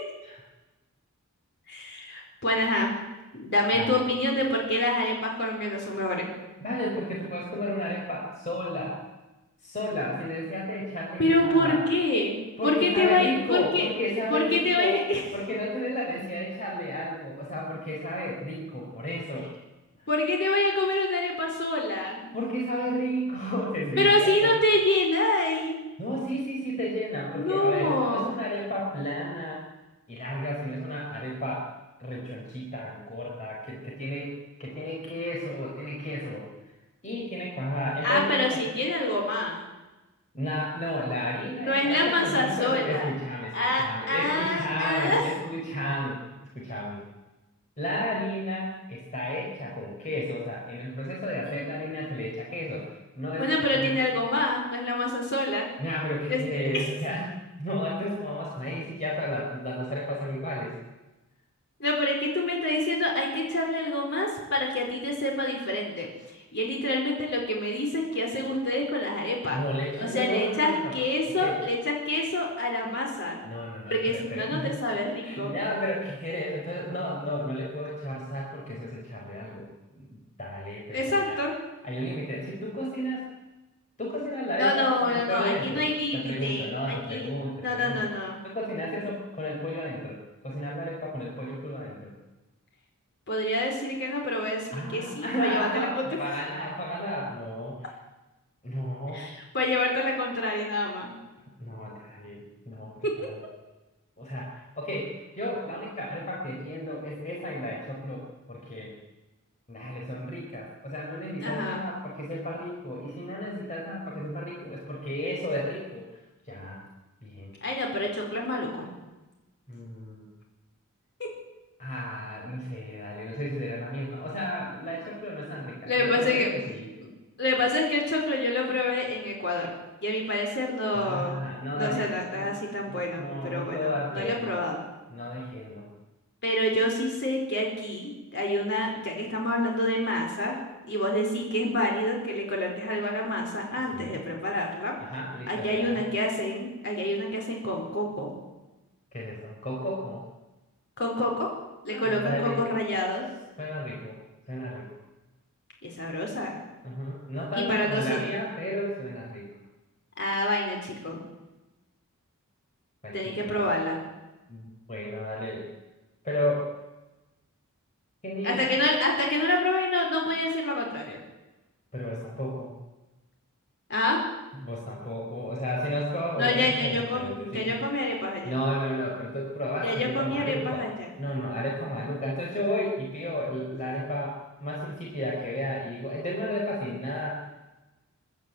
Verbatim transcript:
Bueno, ajá. Dame tu opinión de por qué las arepas colombianas son mejores. Dale, porque te puedes comer una arepa sola, sola, sin necesidad de echarle Pero ¿por nada. qué? ¿Por Porque qué te sabe va, por rico, qué, porque sabe por qué te rico, va, porque no tienes la necesidad de echarle algo, o sea, porque sabe rico, por eso. por qué te voy a comer una arepa sola? Porque sabe rico, te estoy Pero si no diciendo. te llenáis. No, sí, sí, sí te llena, porque, a ver, no es una No. arepa plana y larga, sino es una arepa rechonchita, gorda, que, que tiene, que tiene queso, tiene queso y tiene cuajada. Ah, Entonces, pero si tiene algo más. na- no, la harina No es es la la que masa condimenta todo. sola. Escúchame, Ah, escúchame, ah, escúchame, ah. escúchame, escúchame. La harina está hecha con queso, o sea, en el proceso de hacer la harina se le echa queso. No es Bueno, pero tiene como, algo más. No es la masa sola. no, pero ¿qué Es- tiene? O sea, no, entonces vamos a ir ya todas las, las dos arepas son iguales. No, pero es que tú me estás diciendo hay que echarle algo más para que a ti te sepa diferente. Y es literalmente lo que me dices que hacen ustedes con las arepas. No, le O echas sea, le huevo echas encima. queso, ¿Qué? le echas queso a la masa. No, no, no, Porque pero, si no, pero, no te sabe no, rico. pero ¿qué quieres? Entonces, no, no, no le puedo echar sal porque eso es echarle algo. Dale, pero Exacto. ya, hay un límite. Si tú cocinas, tú cocinas la No, arepa no, con el no, no. pollo Aquí no hay adentro. Te pregunto, límite. no, te Aquí. pregunto, te No, no, no, pregunto. no. Tú cocinas eso con el pollo adentro. Cocinas la arepa con el pollo crudo adentro. Podría decir que no, pero voy a decir que sí para llevarte la Ah, contra. apágala, apágala. No, no, Para llevarte la contraria nada más. no, dale, no, ¿qué tal? O sea, ok, yo la única arepa que entiendo es esa y la de choclo, porque, dale, son ricas. O sea, no necesitas nada Ajá. para que sepa rico. Y si no necesitas nada para que sepa rico, es porque eso es rico. Ya, bien. Ay, no, pero el choclo es maluco. Mm, ah, no sé, dale, no sé si será la misma. O sea, la de choclo no es tan rica. Lo que Yo pasa es considero que sí. que, lo que pasa es que el choclo yo lo probé en Ecuador. Y a mi parecer no, Ah, no, no se dale, trata así tan bueno. no, Pero no puedo bueno, no darte lo he eso. probado. No dejemos. Pero yo sí sé que aquí hay una, ya que estamos hablando de masa, y vos decís que es válido que le coloques algo a la masa antes de Sí. prepararla, Ajá, listo, aquí hay una dale. que hacen, aquí hay una que hacen con coco. ¿Qué es eso? ¿Coco? ¿Cómo? Con coco, le Ah, colocan cocos dale. rallados Suena rico, suena rico. y es sabrosa. Ujú, no Y tanto para como la nosotros, mía, pero suena rico. ah, vaina, chico, Bueno, tenéis que probarla. bueno, dale. Pero, Hasta que no, genial. hasta que no la probéis no, no podía decir lo contrario. Pero vos tampoco. ¿Ah? Vos tampoco. O sea, si no has probado, No, ya, ya, yo, ¿cómo puedes com- ya yo decir? comí arepas allá. No, no, no, pero tú Ya probaste yo arepa comí arepas maluca. allá. No, no, arepa maluca. Entonces yo voy y pido la arepa más insípida que vea y digo, denme una arepa sin nada.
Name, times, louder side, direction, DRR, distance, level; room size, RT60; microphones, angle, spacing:
voice 1, 1.7-2.9 3.3-6.3 11.2-12.3 12.6-13.9 14.3-15.2 20.1-22.3 24.0-25.8 27.3-28.4 38.0-39.6 41.6-43.1 43.5-45.2 51.4-51.7 53.4-55.7 56.3-56.7 61.8-66.1 66.5-69.6 70.0-73.4 73.9-75.5 80.9-81.5 84.6-87.3 87.6-88.4 93.3-96.1 99.1-101.1 103.0-103.1 111.4-111.8 117.6-118.9 121.2-121.3 125.9-126.5 127.0-127.1 127.4-129.7 130.0-131.4 131.7-134.8 136.4-140.6 140.9-144.9 145.5-148.3 151.0-151.5 151.8-153.2 155.8-156.6 157.5-158.2 160.2-161.2 163.1-164.0 168.4-171.2 173.9-174.2 176.4-178.5 179.8-181.1, left 2 dB, 50° left, 1 dB, 4.6 m, -27 dB
voice 2, 6.6-9.0 9.6-11.8 12.6-14.9 15.3-19.5 22.3-24.5 26.0-29.6 30.1-31.7 32.0-36.4 37.0-38.6 40.3-46.2 46.5-47.0 47.8-54.1 55.8-60.7 69.5-70.9 71.4-71.6 73.4-74.8 75.0-79.6 80.0-81.3 81.8-83.3 84.0-85.9 86.1-88.1 88.4-90.2 90.4-92.1 94.7-97.9 98.6-99.4 101.6-102.9 103.2-103.4 104.2-108.2 108.5-108.9 109.7-116.1 116.5-116.8 117.2-117.5 119.7-120.3 121.8-126.9 130.9-132.5 132.9-134.4 135.1-135.9 143.9-144.2 145.0-146.0 149.1-150.2 151.9-152.7 153.6-154.2 154.5-154.8 156.8-159.4 163.0-163.3 164.5-165.7 166.2-166.7 168.2-168.7 171.9-172.7 174.5-177.7 178.4-180.8 181.2-187.4, left 1 dB, 35° left, -2 dB, 4.4 m, -33 dB
23.0 x 12.5 x 9.3 m, 1.1 s
head